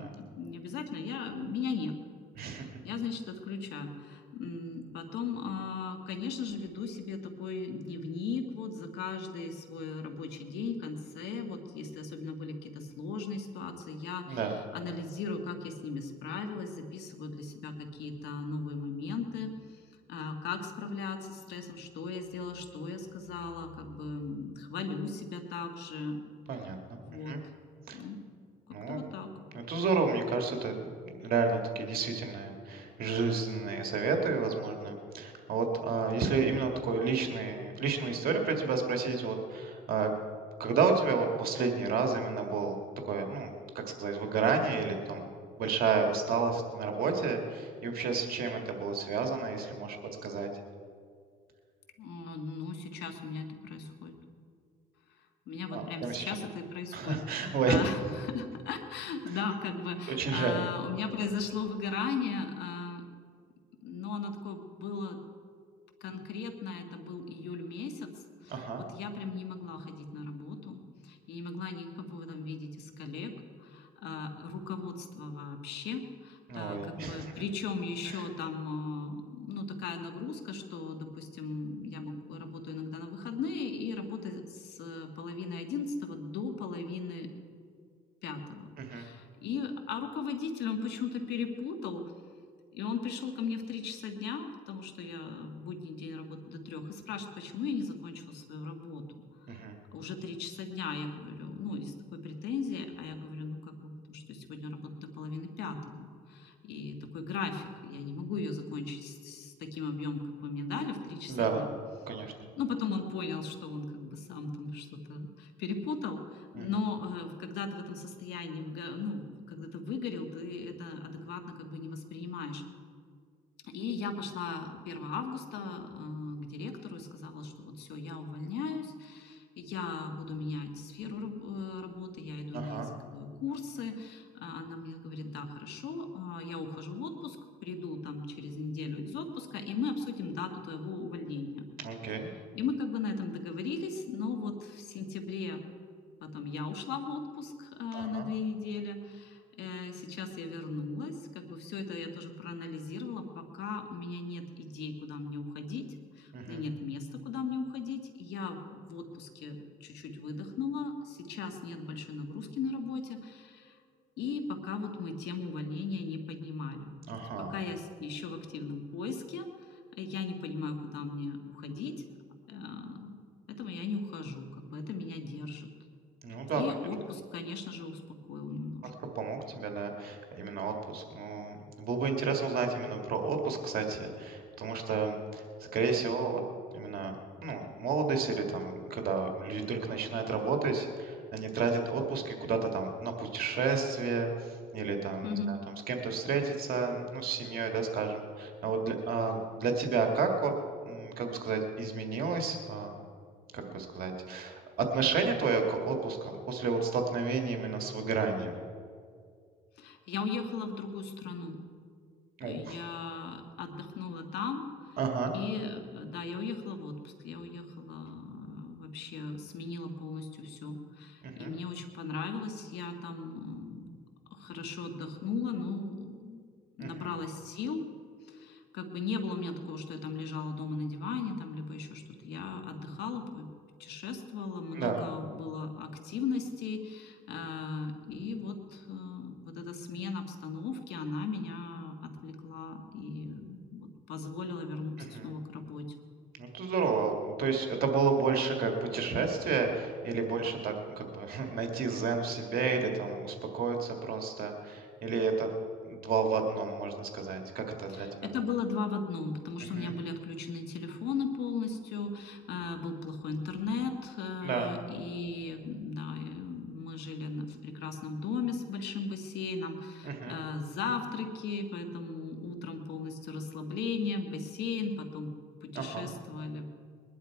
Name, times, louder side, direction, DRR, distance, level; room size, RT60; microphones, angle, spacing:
voice 1, 0.0-1.9 2.4-19.8 20.1-26.2 27.0-27.3 27.9-28.2 28.9-29.3 52.0-54.1 55.5-63.0 63.8-65.2 66.0-68.1 68.4-73.3 73.6-87.3 88.2-92.0 92.7-99.0 99.4-99.6 99.9-111.7 112.2-122.6 123.7-137.4 137.6-141.6 142.5-145.7 146.2-155.8 156.2-163.8 164.2-166.9 167.2-171.9 172.5-173.2 173.5-175.7 176.5-178.0 178.3-178.9 195.2-195.5 209.8-211.7 212.4-215.0 215.3-223.9 224.3-226.4 226.7-227.8 228.3-233.5 233.8-245.9 257.9-275.3 275.6-276.7, left 4 dB, 80° left, 5 dB, 1.7 m, -37 dB
voice 2, 14.3-14.6 26.5-27.0 27.3-27.4 27.9-28.0 28.7-29.0 29.5-40.1 40.6-42.8 43.1-43.5 43.9-45.3 45.6-50.0 50.2-50.5 55.7-56.3 56.9-57.8 59.3-59.4 60.2-60.6 68.5-68.8 76.5-77.3 78.1-78.2 88.8-89.0 99.5-99.8 111.3-111.6 112.1-112.3 116.6-116.7 132.5-132.9 141.8-142.3 147.9-148.3 156.3-156.6 167.1-167.5 176.2-176.6 179.2-185.4 185.7-186.4 186.7-187.2 187.4-195.6 195.9-200.5 200.8-203.0 203.5-204.6 204.9-208.5 212.4-212.8 215.0-215.3 221.2-221.5 226.8-226.9 234.7-235.0 245.1-245.3 246.4-255.5 255.9-258.3 259.8-259.9 264.4-264.7 270.0-270.4 275.8-276.1, right 5 dB, 60° right, 4 dB, 1.8 m, -31 dB
21.5 x 11.0 x 4.6 m, 2.1 s
cardioid pair, 110°, 17 cm